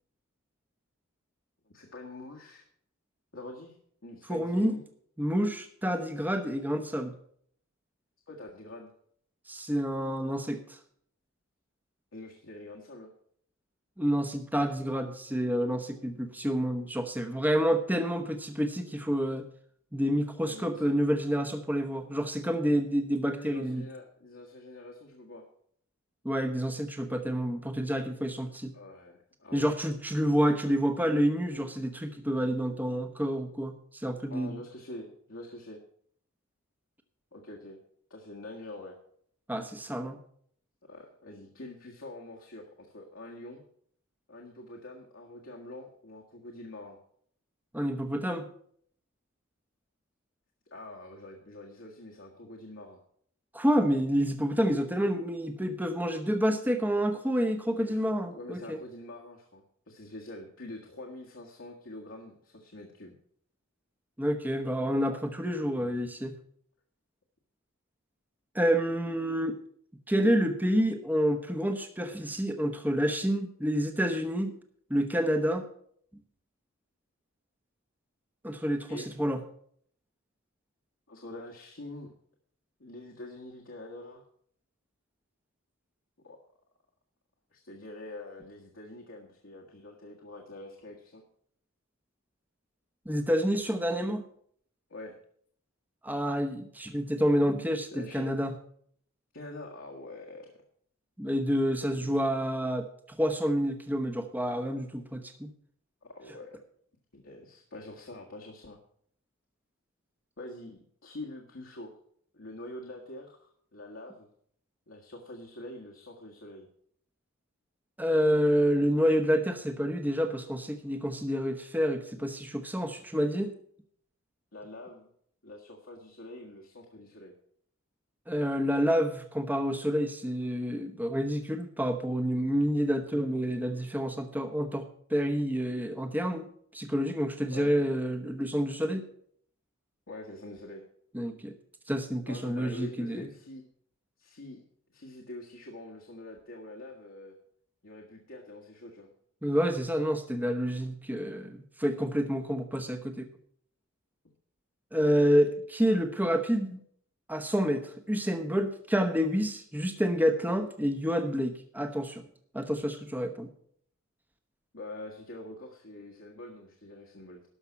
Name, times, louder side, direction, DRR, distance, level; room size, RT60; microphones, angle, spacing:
voice 1, 1.7-2.6 3.3-3.8 4.0-4.8 8.3-8.9 12.1-13.1 20.4-20.9 23.2-25.4 28.7-29.9 34.3-35.8 37.3-37.8 38.1-39.0 40.9-43.6 44.3-47.0 50.7-53.0 57.9-63.1 78.9-79.1 81.1-82.1 82.8-84.2 86.2-86.4 87.5-91.2 94.9-95.2 97.9-98.4 99.3-100.5 101.8-102.2 106.0-106.6 107.1-108.8 110.4-112.0 112.3-114.3 114.9-116.7 124.5-125.1 125.4-127.3 137.5-137.7 140.1-140.8 142.3-143.6 144.2-144.6 144.9-147.4 147.8-149.1 164.7-167.4, left 1 dB, 70° left, -1 dB, 1.7 m, -45 dB
voice 2, 4.3-4.8 5.2-7.1 9.5-10.8 14.0-19.5 19.9-23.8 26.2-28.7 29.5-34.6 39.5-40.2 47.7-48.5 53.5-58.8 64.2-66.4 68.5-69.6 70.1-74.5 74.9-75.7 78.4-79.4 93.1-94.2 96.0-98.5 101.2-105.5 118.0-123.5 128.3-136.5 136.7-139.1 141.1-141.6 141.9-143.3 149.4-153.3 154.9-156.8 157.3-162.2 162.5-163.5, equal, 10° right, 6 dB, 1.0 m, -28 dB
12.5 x 5.8 x 7.1 m, 0.63 s
head